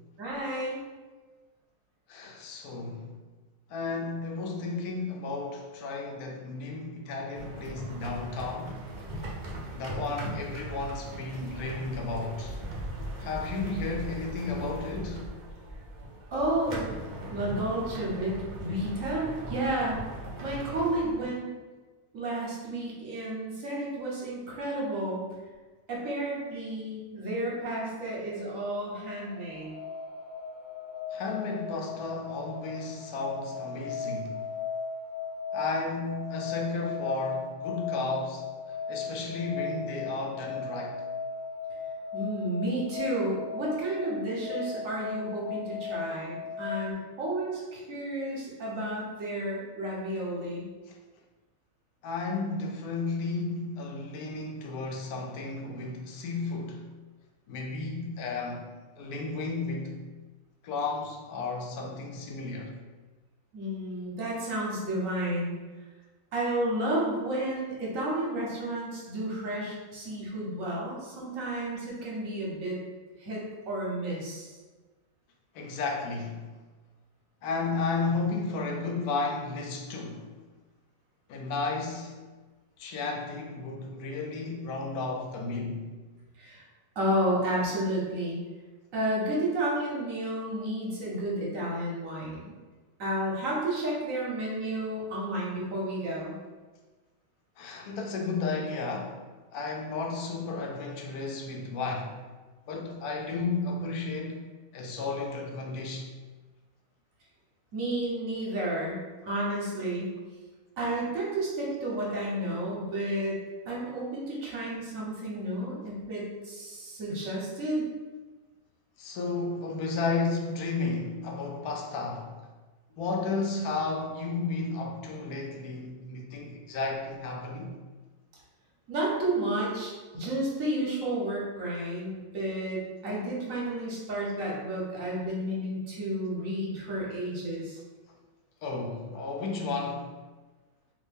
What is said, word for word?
Hi. So, and I was thinking about trying that new Italian place downtown, the one everyone's been raving about. Have you heard anything about it? Oh, the Dolce Vit- Vita? Yeah, my colleague went last week and said it was incredible. Apparently, their pasta is all handmade. Handmade pasta always sounds amazing. I'm a sucker for good carbs, especially when they are done right. Mm, me too. What kind of dishes are you hoping to try? I'm always curious about their ravioli. I'm definitely uh, leaning towards something with seafood. Maybe um, linguine with clams or something similar. Mm, that sounds divine. I love when Italian restaurants do fresh seafood well. Sometimes it can be a bit hit or miss. Exactly. And I'm hoping for a good wine list too. A nice Chianti would really round off the meal. Oh, absolutely. A good Italian meal needs a good Italian wine. I'll have to check their menu online before we go. That's a good idea. I'm not super adventurous with wine, but I do appreciate a solid recommendation. Me neither, honestly. I tend to stick to what I know, but I'm open to trying something new if it's suggested. So, uh, besides dreaming about pasta, what else have you been up to lately? Anything exciting happening? Not too much, just the usual work grind, but I did finally start that book I've been meaning to read for ages. Oh, uh, which one?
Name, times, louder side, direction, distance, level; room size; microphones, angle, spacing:
voice 1, 0.2-0.8 16.3-16.9 17.3-20.0 20.4-21.5 22.1-25.2 25.9-29.7 42.1-50.7 63.5-65.5 66.3-72.8 73.2-74.6 86.4-86.6 87.0-88.4 88.9-92.5 93.0-96.4 107.7-109.0 109.3-110.1 110.8-113.4 113.7-117.9 128.9-137.8, right 1 dB, 65° right, 1.2 m, -31 dB
voice 2, 2.1-3.1 3.7-8.7 9.7-12.6 13.2-15.3 31.1-34.4 35.5-38.5 38.9-41.0 50.9-51.0 52.0-56.8 57.5-58.7 59.0-60.0 60.6-62.7 75.5-76.4 77.4-80.3 81.3-82.2 82.8-85.9 97.6-99.2 99.5-102.2 102.7-104.4 104.7-106.1 119.0-122.3 122.9-127.7 138.6-140.1, left 3 dB, 85° left, 1.1 m, -33 dB
sound 1, 7.3-21.2, right 1 dB, 85° right, 0.4 m, -39 dB
sound 2, 28.8-46.9, left 5 dB, 70° left, 0.9 m, -37 dB
2.9 x 2.6 x 3.4 m
omnidirectional pair, 1.6 m